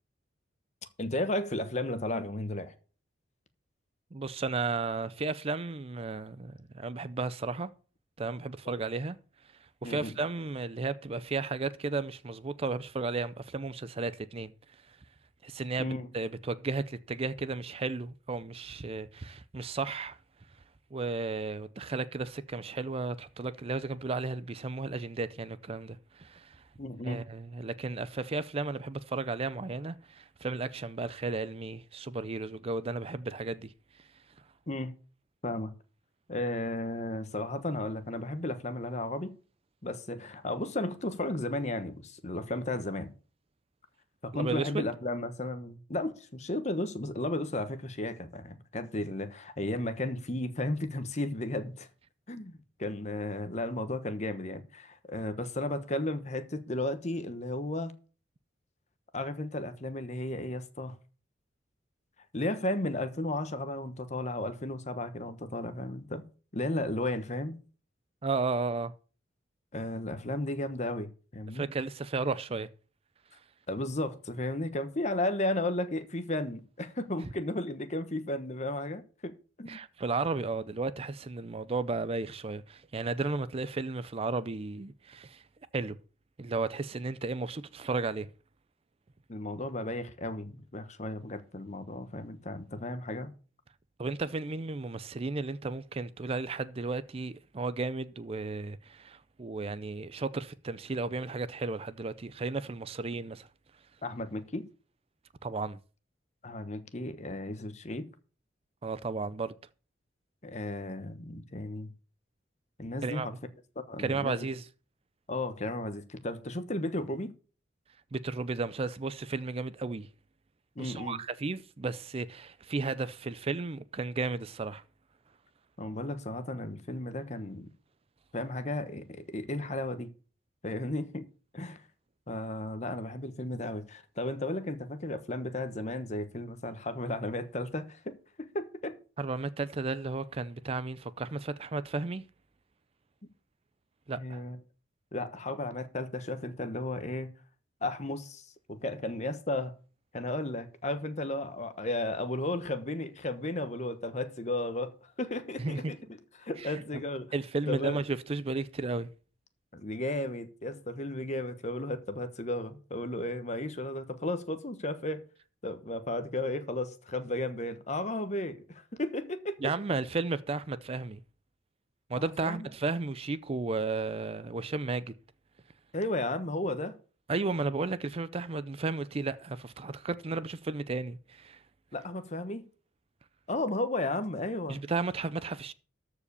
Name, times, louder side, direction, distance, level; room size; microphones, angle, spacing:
voice 1, 1.0-2.7 8.6-8.7 9.8-10.1 15.8-16.1 26.8-27.2 34.7-34.9 35.4-35.7 36.3-39.3 39.8-43.1 44.2-51.9 52.3-57.9 59.1-60.9 62.3-66.2 66.5-67.6 69.7-71.7 73.7-79.8 89.3-93.3 104.0-104.7 106.4-108.1 110.4-111.9 112.8-113.3 113.7-114.4 115.3-117.3 120.8-121.2 125.8-127.7 128.3-130.1 130.6-131.3 131.5-131.8 132.3-139.0 144.1-144.6 145.1-147.3 147.8-149.8 150.1-156.0 156.4-157.3 157.7-158.0 159.7-165.2 165.6-169.7 172.1-172.7 175.9-176.9 181.9-182.7 183.5-184.8, left 1 dB, 35° left, 1.1 m, -34 dB
voice 2, 4.1-7.7 8.2-9.2 9.8-14.5 14.9-15.0 15.4-20.2 20.9-26.6 27.1-33.7 44.3-44.8 68.2-68.9 71.5-72.7 79.7-85.4 85.7-86.0 86.4-88.3 94.0-103.5 105.4-105.8 108.8-109.5 113.0-113.3 114.0-114.6 118.1-120.1 120.8-124.8 139.2-142.2 144.1-144.4 155.6-155.9 156.6-156.7 157.3-159.1 169.6-171.2 172.1-175.1 177.3-181.6 184.7-185.7, right 3 dB, 30° right, 0.4 m, -34 dB
13.5 x 5.0 x 6.8 m
head